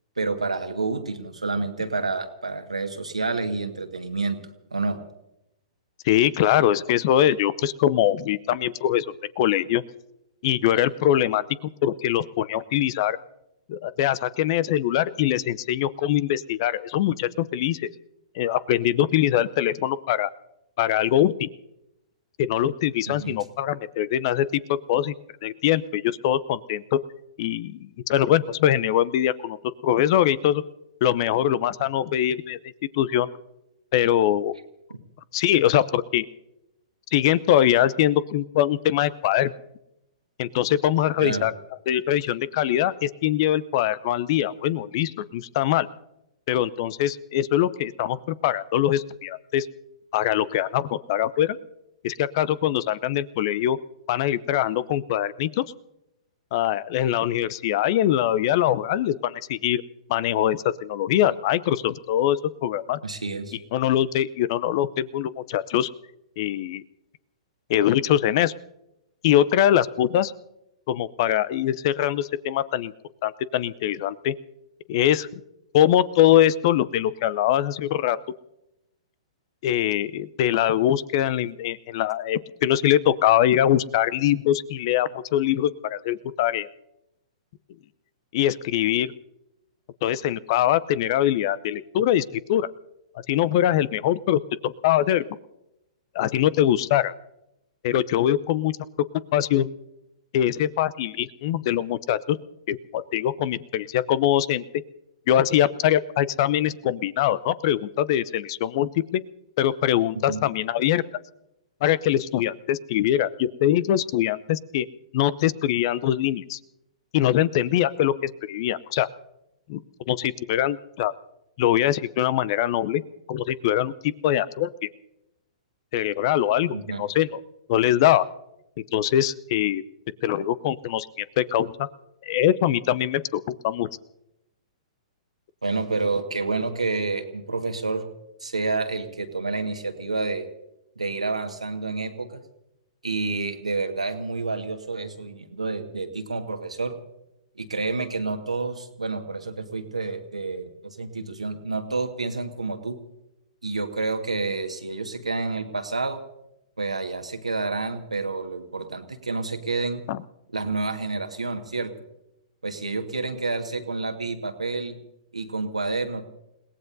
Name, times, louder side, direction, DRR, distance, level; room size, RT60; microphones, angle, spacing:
voice 1, 0.2-4.4 4.7-5.0 23.1-23.4 34.9-35.0 41.2-41.5 63.0-63.6 110.3-110.4 126.7-127.0 135.6-138.1 138.4-140.5 140.9-142.4 143.0-146.9 147.5-153.0 153.6-156.2 156.8-160.0 160.5-161.9 162.6-165.0 165.3-166.2, right 3 dB, 90° right, 6 dB, 1.7 m, -29 dB
voice 2, 6.0-9.1 9.4-9.8 10.4-11.4 11.8-13.2 13.7-17.9 18.3-20.3 20.8-21.5 22.4-25.1 25.4-27.0 27.4-29.6 29.8-30.6 31.0-32.6 32.9-33.3 33.9-34.6 35.3-36.3 37.1-39.5 40.4-41.5 41.9-45.9 46.5-49.7 50.1-51.6 52.0-53.8 54.1-55.6 56.5-59.8 60.1-63.0 63.7-65.9 66.4-66.8 67.7-68.5 69.2-70.3 70.9-72.9 73.2-74.3 74.9-75.3 75.7-78.2 79.6-86.7 88.3-89.1 90.0-92.7 93.3-95.2 96.1-97.1 97.8-98.8 99.3-99.7 100.3-102.4 102.7-104.6 105.3-109.2 109.6-111.0 111.8-114.9 115.1-116.6 117.1-119.1 119.7-119.8 120.1-121.1 121.6-123.0 123.3-124.7 125.9-127.4 127.7-128.3 128.9-129.8 130.2-131.9 132.2-133.9 160.1-160.2, left 11 dB, 45° left, 18 dB, 0.7 m, -22 dB
29.5 x 18.0 x 2.7 m, 0.87 s
figure-of-eight pair, 115°, 3 cm